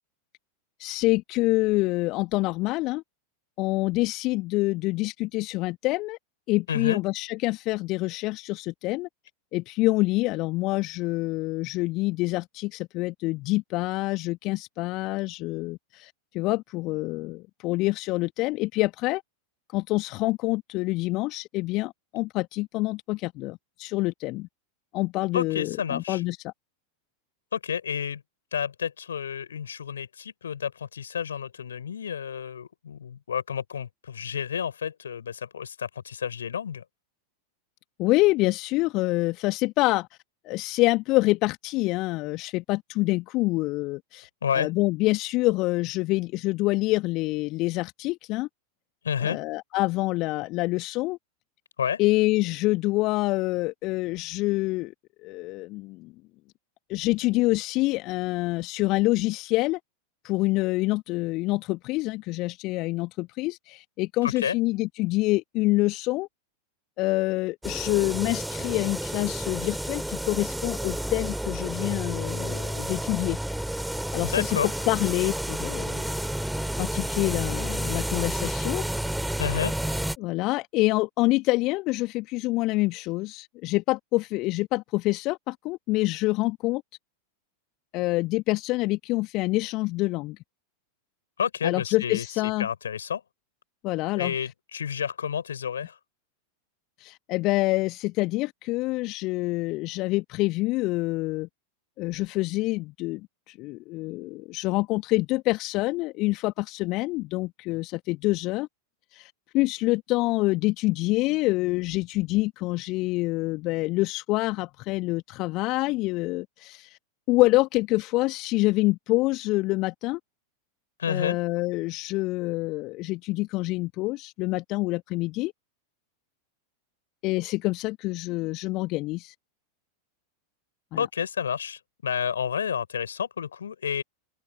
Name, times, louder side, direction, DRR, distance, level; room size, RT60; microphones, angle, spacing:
voice 1, 0.8-3.0 3.6-6.2 6.5-9.1 9.5-19.2 19.7-24.5 24.9-26.5 38.0-40.1 40.4-44.3 44.5-48.5 49.2-51.2 52.0-54.9 55.2-56.1 56.9-59.8 60.2-66.3 67.0-73.4 74.1-74.6 74.9-76.0 76.8-78.8 80.2-86.8 87.9-90.4 91.6-92.7 93.8-94.3 97.0-101.5 102.0-108.7 109.1-117.0 117.3-120.2 121.1-125.5 127.2-129.3 130.9-131.0, left 21 dB, 40° left, 1.8 m, -26 dB
voice 2, 6.7-7.0 25.3-26.2 27.5-28.2 28.5-36.8 44.4-44.7 49.0-49.4 51.8-52.0 64.2-64.6 74.2-74.7 79.4-79.7 91.4-92.2 92.6-93.2 94.2-96.0 121.0-121.4 131.0-134.0, left 8 dB, 70° left, 5.9 m, -30 dB
Street sweeper - original rec, 67.6-80.2, right 1 dB, ahead, 2.6 m, -31 dB
open air
figure-of-eight pair, 90°, 0 cm